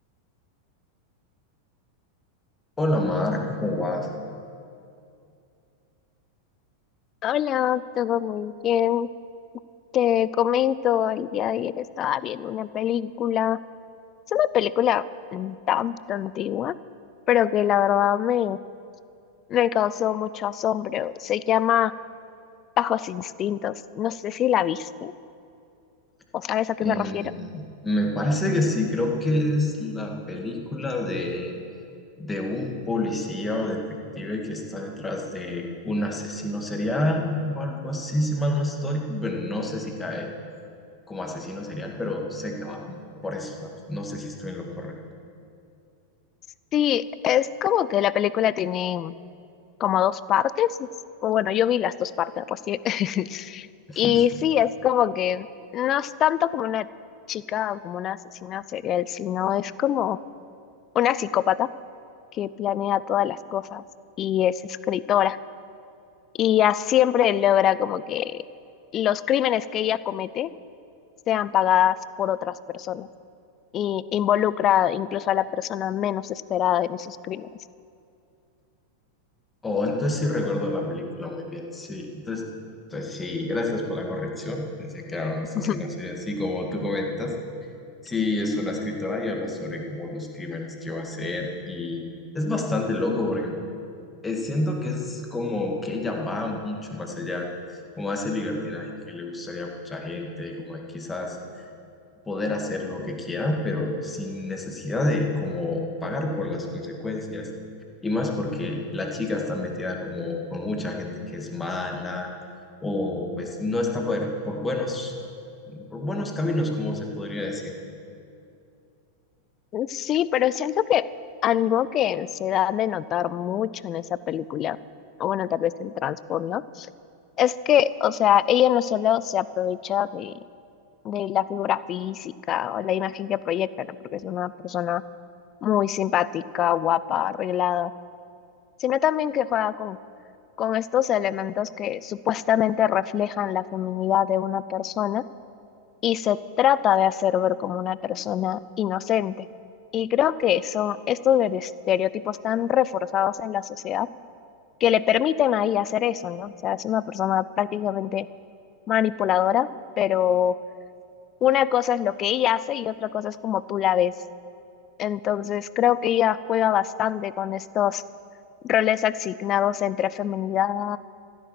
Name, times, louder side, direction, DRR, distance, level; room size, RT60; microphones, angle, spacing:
voice 1, 2.8-4.1 26.8-31.5 32.2-33.8 34.2-40.3 41.1-45.0 53.9-54.2 79.6-82.4 82.9-87.4 88.0-92.0 92.3-93.6 94.2-97.5 98.0-101.6 102.3-107.5 108.0-112.3 112.8-115.1 115.7-117.7, left 2 dB, 15° left, 2 dB, 2.1 m, -28 dB
voice 2, 7.2-9.1 9.9-13.6 14.3-15.0 15.3-16.7 17.3-18.6 19.5-21.9 22.8-25.1 26.3-27.2 46.7-49.1 49.8-50.9 51.2-53.7 54.0-55.5 55.7-56.9 57.3-60.2 60.9-61.7 62.4-63.8 64.2-65.4 66.4-68.4 68.9-70.5 71.3-73.1 73.7-77.5 85.6-85.8 119.7-121.0 121.4-124.8 125.2-126.9 127.4-130.3 131.0-135.0 135.6-137.9 138.8-140.0 140.6-145.2 146.0-149.5 149.9-154.1 154.8-158.3 158.9-159.7 160.0-160.6 161.4-164.1 165.0-168.0 168.6-171.0, left 11 dB, 30° left, 18 dB, 0.4 m, -24 dB
14.5 x 10.5 x 7.4 m, 2.5 s
figure-of-eight pair, 90°, 0 cm